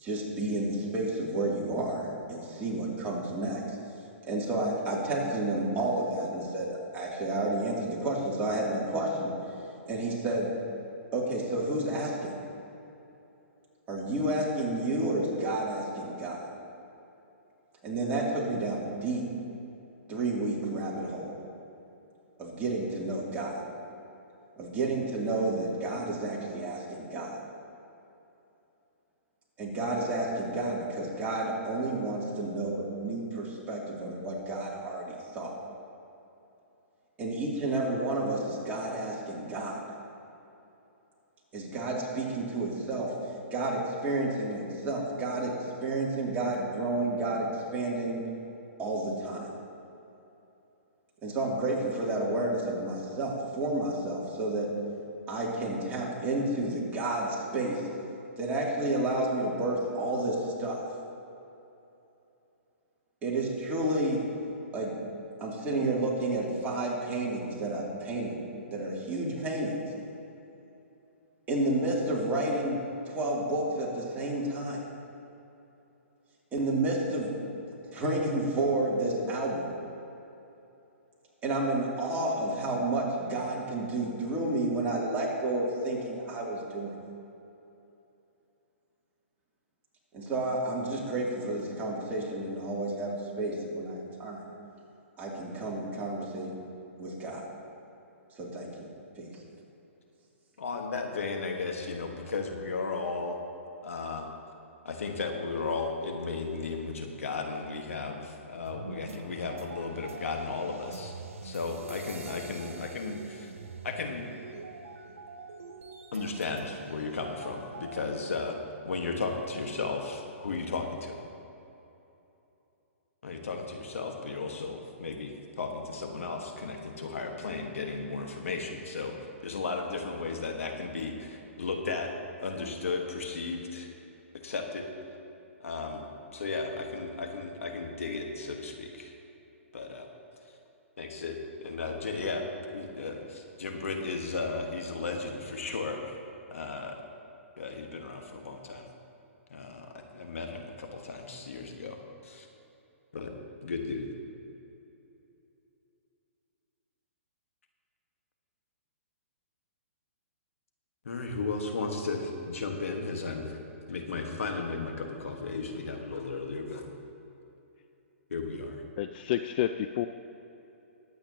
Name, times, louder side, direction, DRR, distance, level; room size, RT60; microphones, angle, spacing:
voice 1, 0.0-3.8 4.3-9.3 9.9-10.5 11.1-12.4 13.9-16.5 17.8-19.3 20.1-21.4 22.4-23.6 24.6-27.4 29.6-35.5 37.2-39.8 41.5-43.1 43.5-48.2 48.8-49.5 51.2-54.7 55.3-57.9 58.4-60.8 63.2-64.2 64.7-65.0 65.4-68.4 68.7-69.8 71.5-74.8 76.5-77.3 77.9-79.7 81.4-86.9 90.1-94.4 95.2-96.5 97.0-97.4 98.4-98.9 99.2-99.3, right 2 dB, 20° right, -4 dB, 2.7 m, -31 dB
voice 2, 100.6-103.4 103.8-104.3 104.8-111.1 111.4-113.5 113.8-114.3 116.1-118.6 118.8-121.2 123.2-129.2 129.4-132.1 132.4-133.9 134.4-134.8 135.6-139.1 139.7-140.1 141.0-142.4 142.7-146.1 146.5-147.0 147.6-148.9 149.5-152.5 153.1-153.3 153.6-154.1 161.0-163.6 163.9-166.9 168.3-168.8, left 4 dB, 75° left, 3 dB, 1.5 m, -35 dB
sound 1, 108.6-118.3, right 4 dB, 75° right, 1.0 m, -45 dB
voice 3, 169.0-170.1, left 12 dB, 45° left, 9 dB, 0.4 m, -29 dB
21.0 x 8.6 x 2.9 m, 2.9 s
hypercardioid pair, 130°, 7 cm